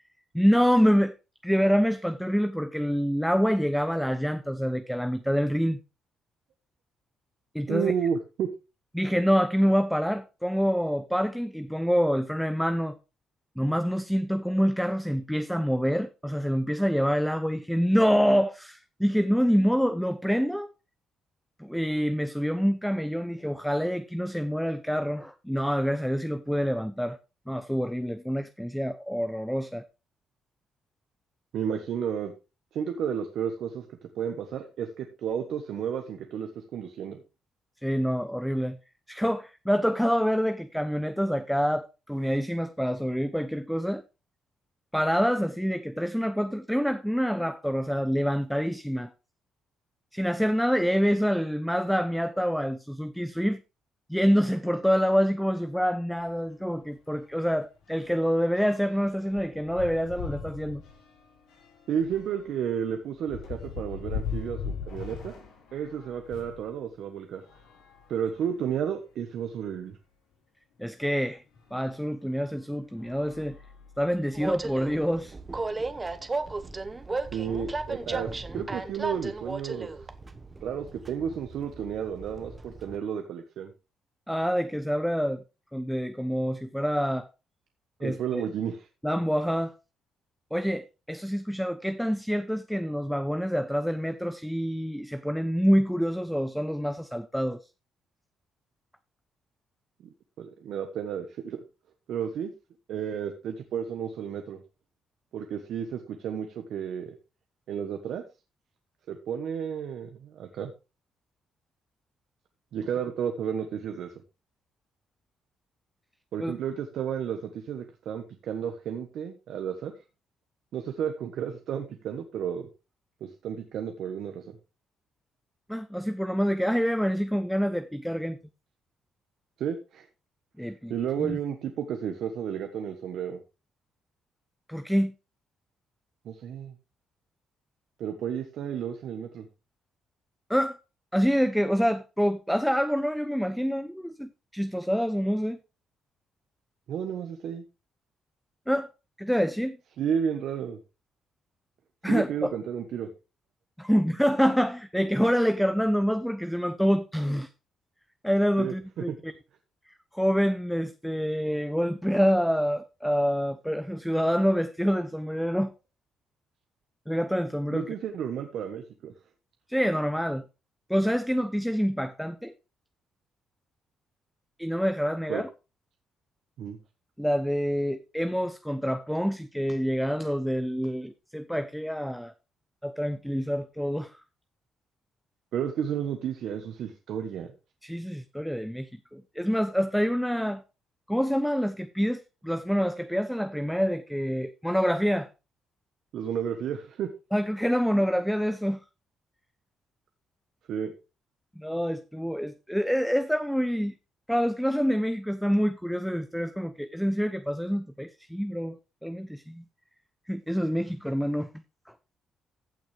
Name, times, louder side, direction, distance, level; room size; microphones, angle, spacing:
voice 1, 0.3-1.1 1.4-5.8 7.5-7.9 8.9-13.0 13.6-20.7 21.6-27.2 27.5-29.8 37.8-38.8 39.1-44.0 44.9-49.1 50.1-53.6 54.1-60.8 70.8-71.4 71.7-73.6 74.0-75.4 84.3-85.4 85.7-87.3 88.0-88.4 89.0-89.7 90.5-97.7 116.4-116.5 125.7-128.4 130.6-131.4 134.7-135.1 140.5-140.8 141.1-145.6 148.7-148.9 149.2-149.8 152.0-152.5 153.8-157.5 158.2-159.3 160.1-165.7 167.1-167.9 169.7-170.4 170.9-172.5 174.6-175.5 177.2-182.3 182.8-184.1 187.8-190.6 191.1-195.3 197.3-198.8 201.6-203.9 204.3-208.8 209.0-209.6 210.3-211.5, equal, ahead, 0.6 m, -26 dB
voice 2, 7.7-8.5 31.5-32.3 32.7-33.8 34.1-37.2 61.9-65.3 65.7-67.4 68.1-70.0 77.3-79.9 80.6-83.7 88.0-88.9 100.4-101.6 102.1-102.5 102.9-104.6 105.3-107.2 107.7-108.2 109.1-110.7 112.7-114.2 116.3-119.9 120.7-122.7 123.2-124.6 129.6-130.1 130.9-133.4 136.2-136.7 138.0-139.4 146.9-147.6 150.0-150.8 152.1-153.1 158.6-158.7 159.1-159.2 167.7-169.1 175.3-175.4 176.6-176.8 185.5-187.5 196.1-197.1 200.7-200.9, right 8 dB, 75° right, 1.2 m, -32 dB
sound 1, 56.2-56.4 56.7-56.8 57.2-66.7 67.4-68.7 69.4-69.5 69.7-69.8 71.5-71.7 72.3-72.5 72.9-74.2, left 6 dB, 85° left, 4.8 m, -40 dB
Train, 74.3-83.0, right 3 dB, 25° right, 1.0 m, -35 dB
15.0 x 6.2 x 3.3 m
cardioid pair, 90°, 0 cm